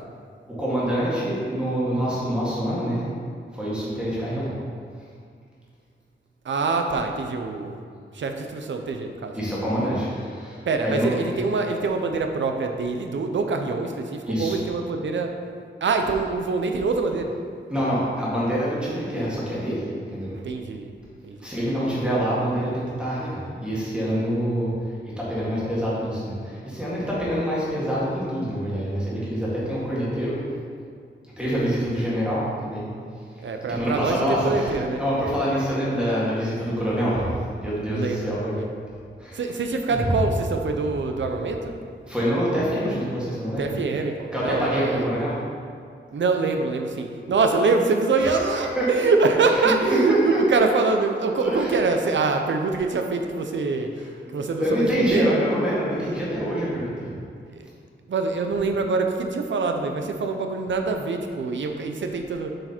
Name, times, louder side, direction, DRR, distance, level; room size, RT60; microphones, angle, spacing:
voice 1, 0.5-3.1 3.5-4.5 9.3-11.1 14.2-14.6 17.7-20.3 21.4-24.7 25.1-30.4 31.4-32.8 33.7-38.5 39.2-39.4 39.9-40.1 42.1-43.7 44.3-45.3 48.2-48.9 49.6-50.4 51.3-51.8 54.0-57.1, equal, 5° right, -8 dB, 1.8 m, -26 dB
voice 2, 6.4-7.8 8.1-9.3 10.7-15.3 15.8-17.3 20.3-20.9 21.2-21.5 33.4-35.0 37.9-38.7 39.3-41.7 43.6-45.0 46.1-53.9 54.3-55.4 57.5-57.7 58.1-62.5, right 4 dB, 70° right, 4 dB, 0.7 m, -24 dB
7.7 x 4.7 x 4.4 m, 2.2 s
wide cardioid pair, 155°, 20 cm